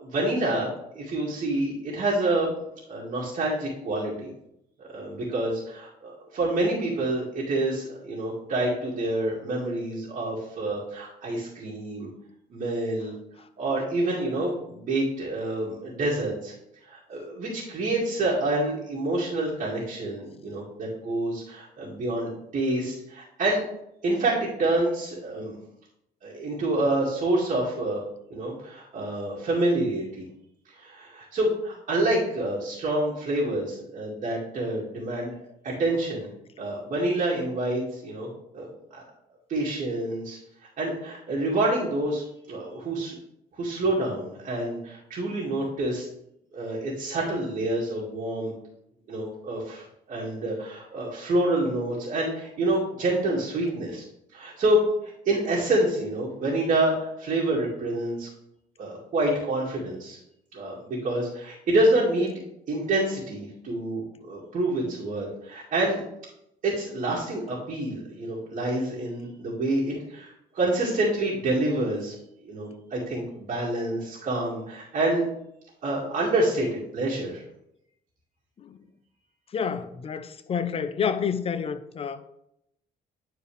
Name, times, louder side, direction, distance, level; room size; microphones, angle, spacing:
voice 1, 0.0-2.5 2.9-4.3 4.8-12.1 12.5-13.1 13.6-16.5 16.9-23.6 24.0-25.6 26.2-28.0 28.3-30.2 30.7-35.4 35.6-36.3 36.6-38.3 38.5-39.0 39.5-40.4 40.8-43.2 43.6-46.1 46.5-48.5 49.1-54.0 54.3-58.3 58.8-60.2 60.5-62.4 62.7-66.0 66.6-72.1 72.4-75.3 75.8-77.4, right 1 dB, 45° right, 2.2 m, -27 dB
voice 2, 79.5-82.2, left 7 dB, 35° left, 0.6 m, -29 dB
10.0 x 4.6 x 3.4 m
cardioid pair, 110°, 17 cm